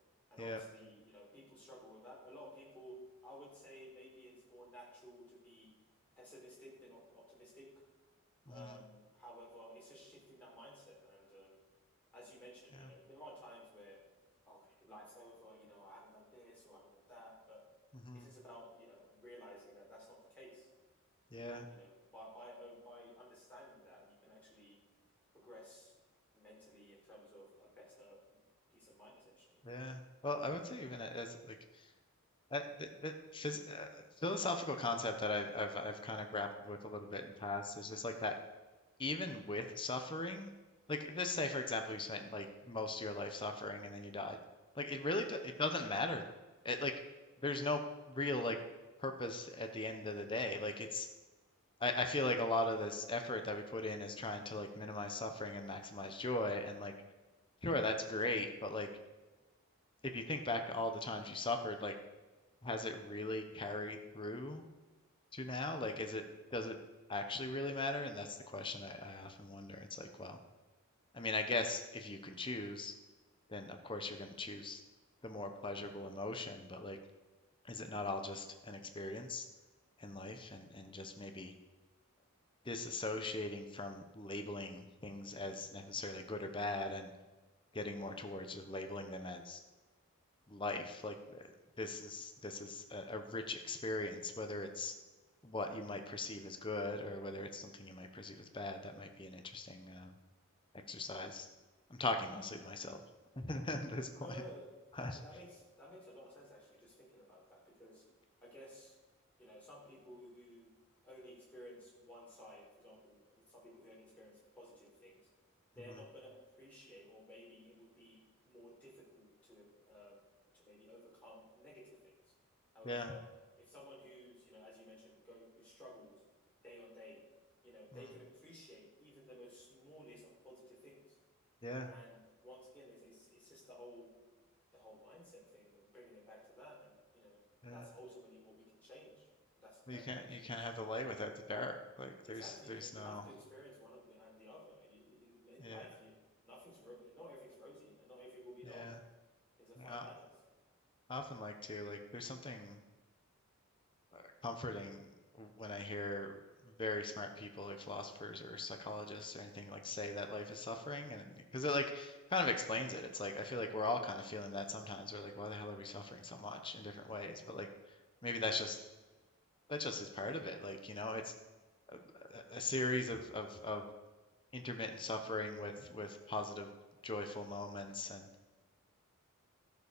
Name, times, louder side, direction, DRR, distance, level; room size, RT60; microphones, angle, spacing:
voice 1, 0.3-5.7 6.2-7.7 8.5-11.6 12.1-14.0 14.5-17.6 18.1-20.7 21.5-24.8 25.3-25.9 26.3-28.4 28.7-29.6 45.1-45.3 104.2-104.7 105.0-108.0 108.4-108.9 109.4-110.7 111.0-115.3 115.7-118.2 118.5-120.2 120.5-122.3 122.7-123.2 123.6-126.2 126.6-127.2 127.6-131.2 131.9-134.1 134.7-137.4 137.7-139.3 139.6-141.1 142.2-146.1 146.4-148.9 149.6-150.3 167.3-167.4, equal, 5° left, -6 dB, 4.3 m, -56 dB
voice 2, 8.5-8.8 12.8-12.9 18.0-18.3 21.3-21.7 29.6-31.9 32.5-38.4 39.0-40.5 40.9-44.4 44.7-46.2 46.6-47.0 47.4-47.8 48.1-48.6 49.0-51.1 51.8-56.9 57.6-58.9 60.0-61.9 62.6-64.6 65.3-66.2 66.5-66.8 67.1-70.4 71.1-72.9 73.5-74.8 75.2-77.0 77.6-79.5 80.0-81.5 82.6-87.1 87.7-89.6 90.5-91.5 91.8-94.9 95.4-100.2 100.9-101.5 101.9-103.0 103.4-104.1 105.0-105.2 115.9-116.0 122.8-123.1 131.6-131.9 137.6-137.8 139.9-143.2 145.6-145.8 148.6-149.0 149.8-150.1 151.1-152.8 154.1-156.4 156.6-168.0 168.2-168.8 169.7-171.3 171.9-173.9 174.5-176.7 177.0-178.3, left 2 dB, 20° left, 6 dB, 0.9 m, -40 dB
13.5 x 7.0 x 6.6 m, 1.2 s
head